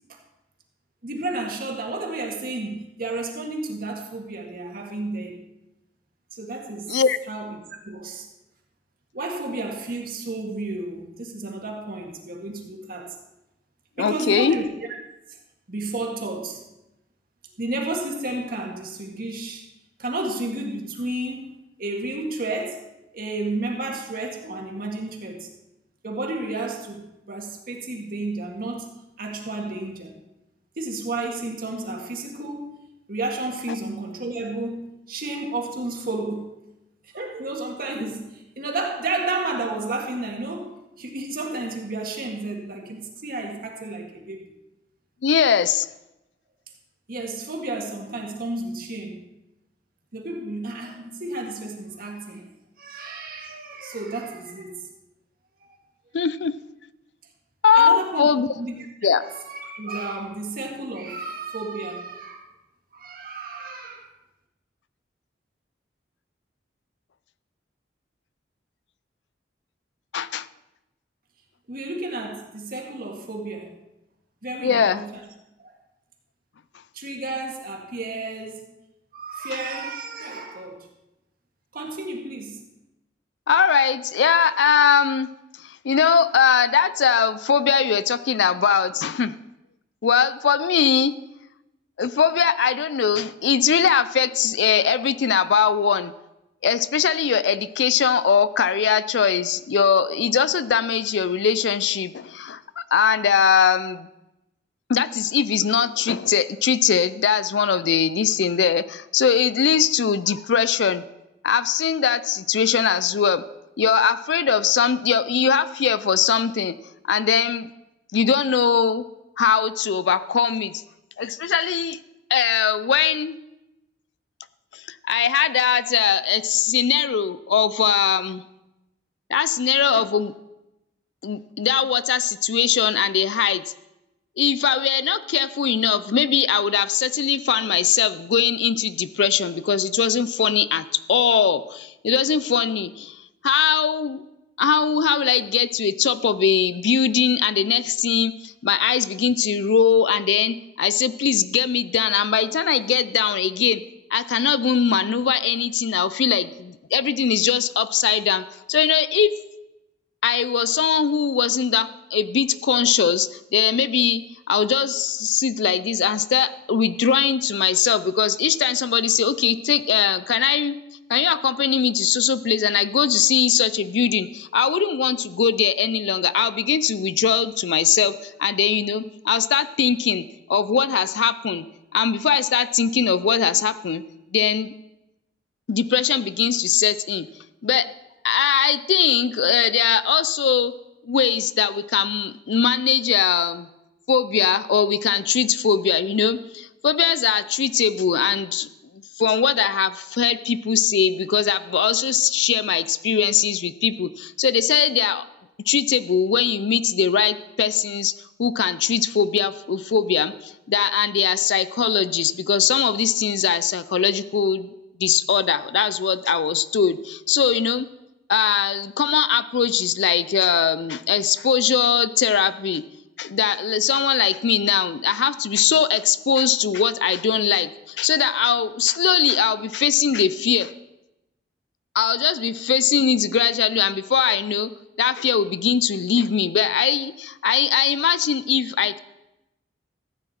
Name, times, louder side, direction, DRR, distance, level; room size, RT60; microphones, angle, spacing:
voice 1, 1.0-5.4 6.3-6.9 7.3-8.3 9.1-13.2 14.0-14.7 15.3-15.4 15.7-16.6 17.6-19.6 20.0-21.5 21.8-22.8 23.1-25.5 26.0-28.9 29.2-30.1 30.8-36.5 37.1-44.4 47.1-49.2 50.1-52.5 52.8-54.9 55.6-55.7 57.8-58.3 58.6-58.8 59.2-62.5 62.9-64.1 71.7-73.7 74.4-75.2 75.6-75.7 76.9-78.7 79.1-80.9 81.7-82.6, right 2 dB, 55° right, 2 dB, 1.9 m, -31 dB
voice 2, 14.0-14.6 45.2-45.9 56.1-56.5 57.6-58.5 59.0-59.2 70.1-70.5 74.6-75.0 83.5-85.3 85.8-89.3 90.0-91.1 92.0-96.1 96.6-104.1 104.9-111.0 111.4-113.4 113.8-116.7 117.1-117.7 118.1-119.0 119.4-120.8 121.2-122.0 122.3-123.4 124.7-124.8 125.1-128.4 129.3-130.3 131.2-133.6 134.4-143.1 143.4-144.2 144.6-153.8 154.1-159.3 160.2-164.2 164.5-170.8 171.1-181.6 181.9-184.0 184.3-184.7 185.7-187.3 187.6-187.9 188.2-190.7 191.0-193.7 194.1-198.7 199.2-205.2 205.7-208.1 208.4-214.7 215.0-217.9 218.3-222.8 223.2-230.7 232.0-234.7 235.0-239.0, left 8 dB, 75° left, 17 dB, 0.4 m, -20 dB
14.5 x 9.1 x 4.3 m, 0.92 s
head